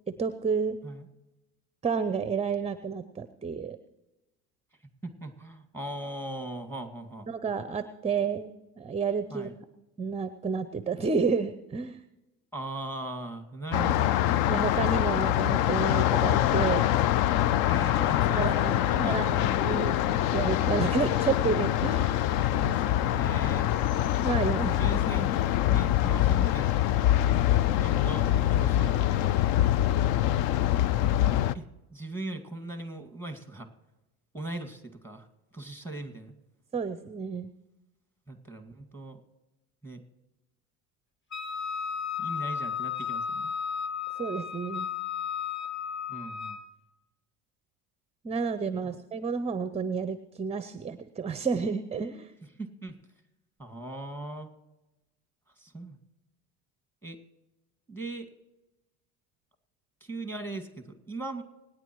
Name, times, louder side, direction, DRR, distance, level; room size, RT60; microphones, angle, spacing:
voice 1, 0.2-0.8 1.8-3.8 7.3-9.5 10.0-12.0 14.5-16.9 18.4-18.7 19.0-20.0 20.3-22.1 24.2-24.8 36.7-37.5 44.2-44.9 48.2-52.3, right 5 dB, 15° right, 13 dB, 0.6 m, -30 dB
voice 2, 5.0-7.3 9.3-9.6 12.5-14.2 17.7-19.6 20.8-21.1 22.6-23.7 24.6-25.4 25.7-27.2 27.8-29.4 30.3-30.4 31.5-31.7 31.9-33.7 34.3-35.3 35.5-36.3 38.3-39.2 39.8-40.0 42.2-43.5 46.1-46.6 48.8-48.9 52.6-53.0 53.6-54.5 55.6-56.0 57.0-57.2 57.9-58.3 60.0-61.4, right 2 dB, 5° left, 6 dB, 2.1 m, -39 dB
sound 1, 13.7-31.5, left 12 dB, 55° left, 0.6 m, -24 dB
Wind instrument woodwind instrument, 41.3-46.7, left 7 dB, 25° left, 1.7 m, -34 dB
25.5 x 10.0 x 3.1 m, 1.0 s
hypercardioid pair, 80°, 43 cm